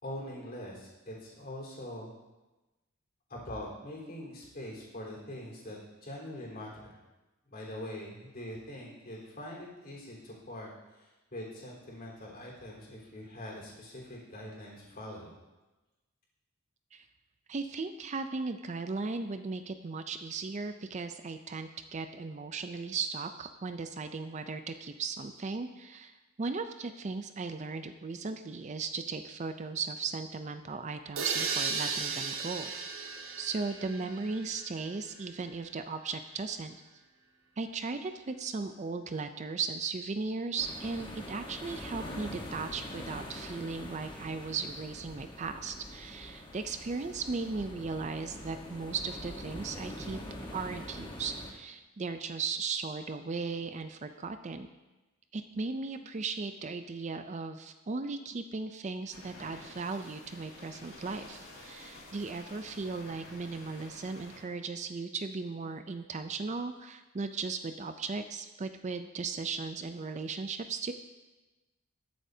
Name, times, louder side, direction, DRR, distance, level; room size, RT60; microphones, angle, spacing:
voice 1, 0.0-2.1 3.3-7.0 7.5-15.3, left 1 dB, 45° left, -4 dB, 3.8 m, -43 dB
voice 2, 17.5-33.0 33.4-36.8 37.6-50.2 50.5-54.7 55.3-70.9, right 4 dB, 35° right, 8 dB, 0.4 m, -37 dB
sound 1, 31.2-34.9, right 5 dB, 70° right, 1.1 m, -35 dB
sound 2, 40.6-51.5, left 1 dB, 20° left, 1.2 m, -44 dB
sound 3, 59.1-64.4, left 1 dB, 75° left, 3.7 m, -50 dB
21.0 x 7.6 x 2.8 m, 1.1 s
head